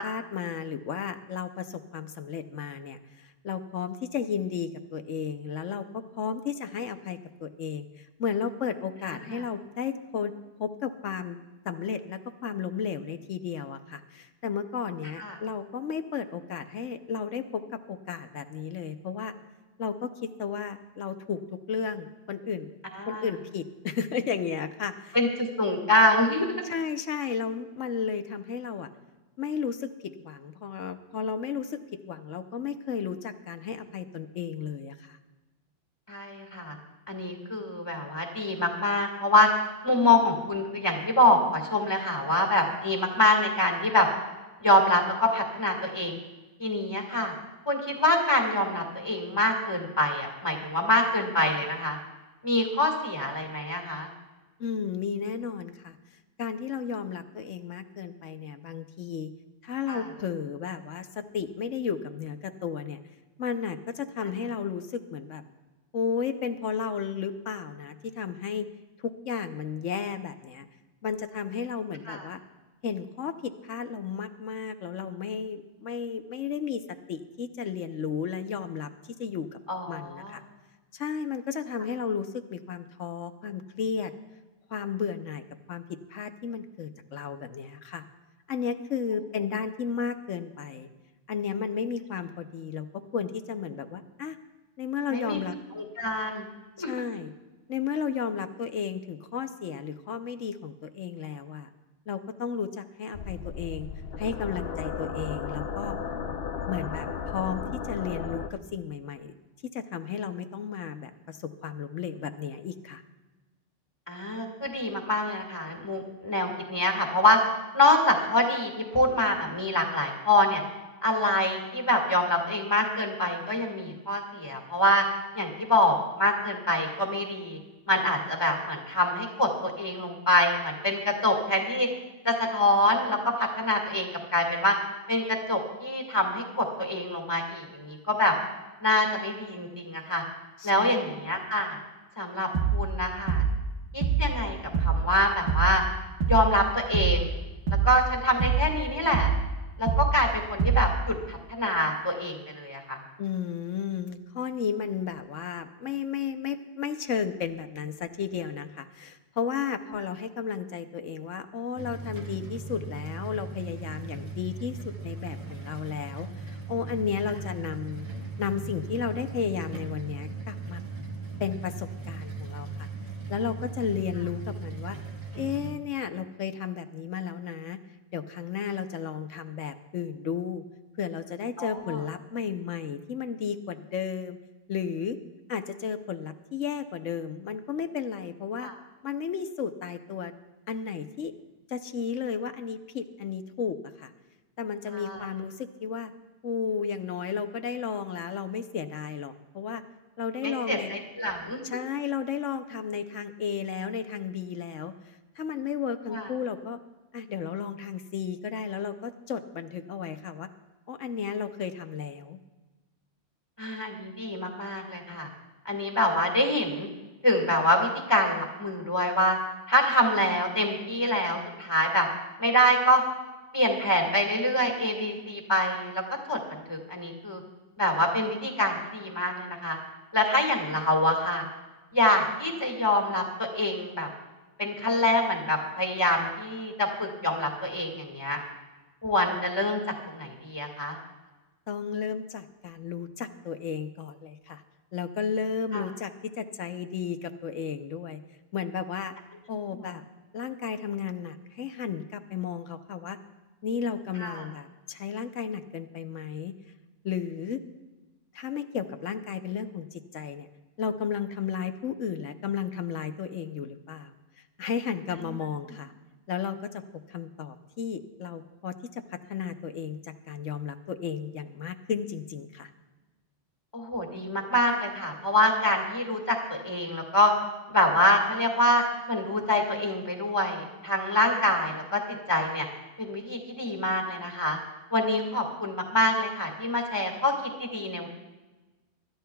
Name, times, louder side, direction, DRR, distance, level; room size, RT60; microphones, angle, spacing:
voice 1, 0.0-10.3 10.6-11.4 11.6-19.3 19.8-22.7 23.1-25.2 26.6-28.9 29.4-35.2 54.6-56.0 56.4-59.3 59.6-61.1 61.3-63.0 63.4-65.4 65.9-68.7 69.0-70.6 71.0-72.4 72.8-76.8 77.1-78.9 79.2-79.6 79.9-80.4 80.9-84.1 84.7-85.4 85.7-85.8 86.1-88.0 88.5-90.9 91.3-94.4 94.8-95.5 96.9-97.3 97.7-101.7 102.1-103.9 104.2-106.0 106.7-107.1 107.3-109.4 109.7-113.0 140.6-140.9 153.2-168.1 168.4-170.8 171.4-172.9 173.3-175.0 175.3-177.8 178.1-180.6 181.0-184.4 184.7-185.2 185.5-188.7 189.0-190.3 190.7-191.3 191.7-194.1 194.6-196.1 196.4-199.8 200.2-200.9 201.6-204.9 205.4-206.8 207.1-210.5 210.9-212.4 241.7-244.6 244.9-248.2 248.5-249.1 249.5-250.0 250.3-253.2 253.6-256.5 257.0-257.6 258.3-260.5 260.8-264.1 264.6-265.9 266.3-266.8 267.1-268.7 269.1-270.0 270.3-272.7, left 7 dB, 90° left, 9 dB, 1.1 m, -33 dB
voice 2, 25.1-26.7 36.1-36.8 37.1-39.5 39.8-44.1 44.6-46.2 46.6-47.3 47.7-52.0 52.4-54.1 59.9-60.0 72.1-72.2 79.7-80.4 95.1-95.4 95.8-96.5 96.8-96.9 114.1-117.4 117.7-120.6 121.0-125.0 125.3-127.6 127.9-131.9 132.2-134.8 135.1-138.3 138.8-140.2 140.6-141.8 142.2-143.4 143.9-145.8 146.3-147.4 147.8-149.3 149.8-153.0 181.6-182.0 188.6-188.7 194.9-195.3 200.4-201.6 206.1-206.3 213.6-215.3 215.7-216.9 217.2-219.4 219.7-222.1 222.4-223.0 223.5-226.0 226.3-227.4 227.8-229.8 230.1-231.4 231.9-234.1 234.6-238.4 239.0-239.8 240.1-241.0 245.7-245.8 254.2-254.4 273.7-277.3 277.7-282.0 282.3-282.7 283.0-284.6 284.9-288.1, left 1 dB, 20° left, 2 dB, 1.9 m, -25 dB
sound 1, 103.1-108.5, left 7 dB, 60° left, 0.8 m, -34 dB
sound 2, 142.5-142.9 143.3-143.7 144.0-144.4 144.7-145.1 145.5-145.8 146.2-146.6 146.9-147.3 147.7-148.0 148.4-148.8 149.1-149.5 149.9-150.2 150.6-151.0, right 6 dB, 70° right, 1.5 m, -25 dB
sound 3, 161.8-175.7, right 3 dB, 30° right, 1.6 m, -38 dB
25.0 x 13.0 x 2.3 m, 1.2 s
omnidirectional pair, 1.2 m